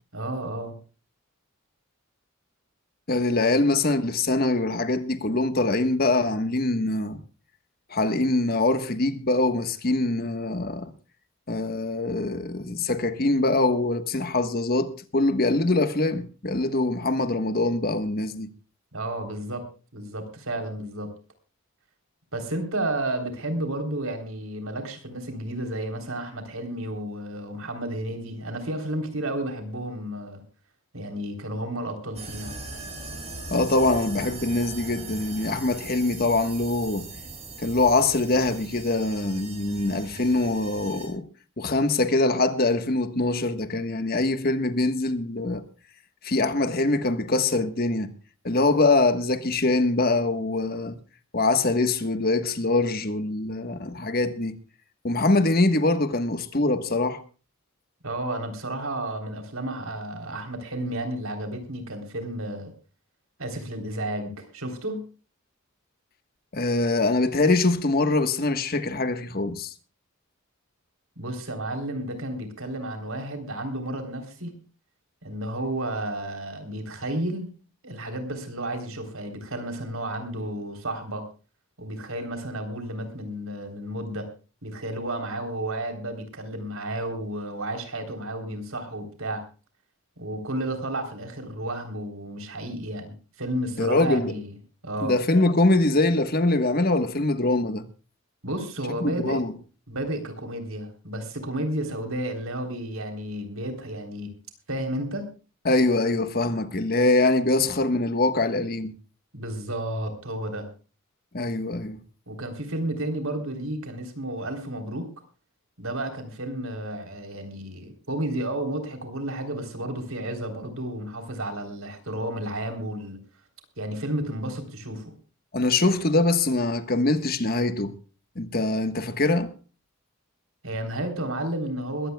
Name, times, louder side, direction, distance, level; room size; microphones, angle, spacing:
voice 1, 0.1-0.8 18.9-19.7 19.9-21.1 22.3-30.4 30.9-32.5 58.0-62.7 63.4-65.0 71.2-74.6 75.2-77.5 77.8-81.3 81.8-84.3 84.6-89.4 90.2-94.6 94.8-95.2 98.4-99.4 99.9-104.3 104.7-105.3 109.3-110.7 112.3-115.1 115.8-123.2 123.8-125.1 130.6-132.1, right 1 dB, 70° right, 3.6 m, -32 dB
voice 2, 3.1-7.2 7.9-10.9 11.5-18.5 33.5-37.0 37.6-41.2 41.6-45.6 46.2-48.1 48.4-51.0 51.3-54.6 55.0-57.2 66.5-69.7 93.8-94.3 95.0-97.8 99.0-99.5 105.6-108.9 111.3-112.0 125.5-127.9 128.3-129.5, left 2 dB, 40° left, 1.3 m, -23 dB
sound 1, 32.2-41.1, right 3 dB, 30° right, 6.0 m, -40 dB
22.0 x 16.5 x 2.3 m
head